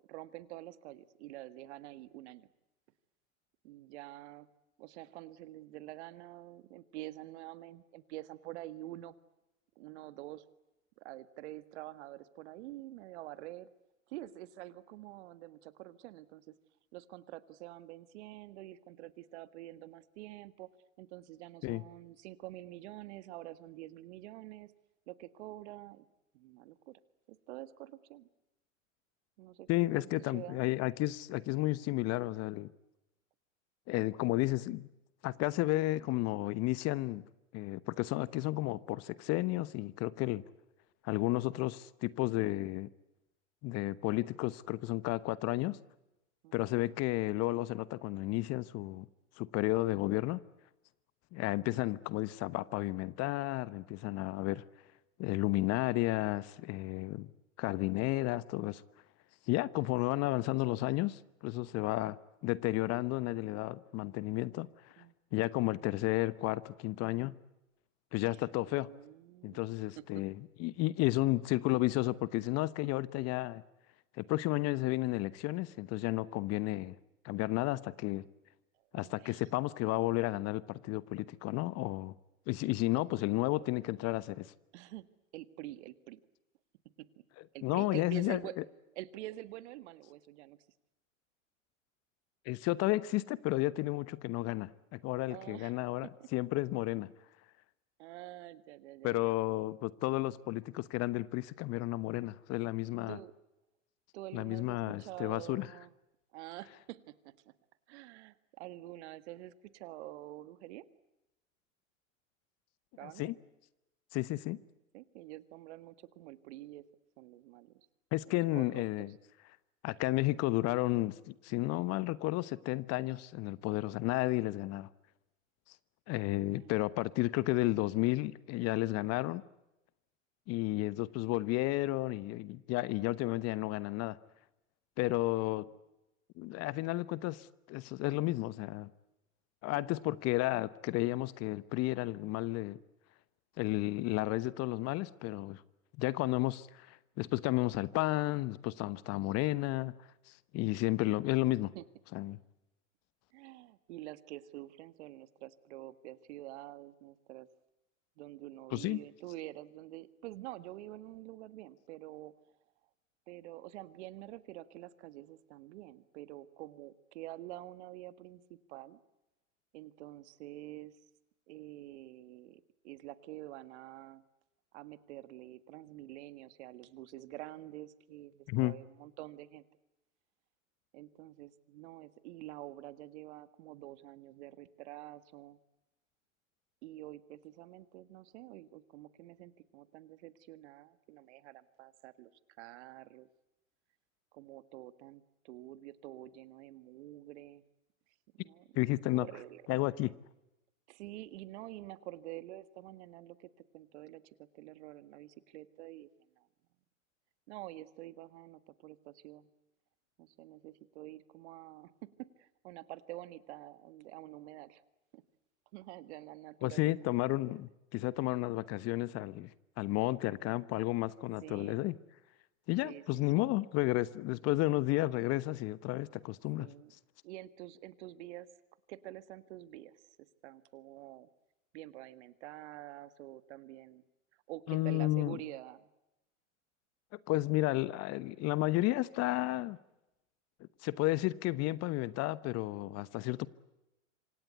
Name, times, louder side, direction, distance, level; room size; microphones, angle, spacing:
voice 1, 0.1-2.5 3.6-4.5 4.8-9.1 9.7-10.4 11.0-13.7 14.1-16.6 16.9-20.7 21.0-24.7 25.1-26.1 26.3-27.0 27.3-28.3 29.4-30.7 46.4-47.0 60.2-60.5 65.0-65.5 68.3-68.4 68.7-69.6 70.0-70.2 78.9-79.4 84.7-85.1 85.3-86.2 87.0-87.2 87.5-88.6 88.9-90.6 95.3-96.3 98.0-99.3 103.1-103.3 104.1-105.9 106.3-107.5 107.9-110.8 113.0-113.3 114.9-116.9 117.2-117.9 118.3-118.8 126.6-126.7 135.6-135.8 139.7-139.9 150.7-151.0 151.7-151.8 153.3-157.5 158.2-162.3 163.3-169.0 169.7-171.0 171.5-174.2 174.7-179.6 180.9-185.6 186.8-192.3 192.6-193.3 194.3-197.6 198.3-198.7 199.1-199.7 200.9-206.1 206.4-206.5 207.5-209.5 210.2-214.8 215.1-215.2 215.7-216.9 221.4-221.9 222.8-223.4 226.6-226.9 227.2-228.5 228.9-231.3 231.7-234.0 234.5-235.9, right 16 dB, 60° right, 1.7 m, -48 dB
voice 2, 29.7-32.7 33.9-34.9 35.2-37.3 37.5-40.4 41.0-42.9 43.6-45.8 46.5-49.1 49.4-50.4 51.3-54.6 55.2-57.3 57.6-58.8 59.5-62.2 62.4-64.7 65.3-67.3 68.1-68.9 69.4-73.6 74.3-76.9 77.2-78.2 78.9-82.1 82.5-84.5 87.6-88.4 92.4-97.1 99.0-103.2 104.3-105.7 113.2-113.3 114.1-114.6 118.1-119.1 119.8-124.9 126.1-129.4 130.5-134.2 135.0-135.6 136.4-138.9 139.6-142.8 143.6-145.6 146.0-149.9 150.5-151.7 152.1-152.4 158.7-159.0 178.5-178.7 198.7-199.3 199.7-200.1 216.6-219.5 219.8-221.9 222.7-226.7 234.7-235.4 237.3-239.8 240.6-243.5, left 18 dB, 40° left, 1.1 m, -32 dB
27.0 x 26.0 x 8.2 m
hypercardioid pair, 95°, 39 cm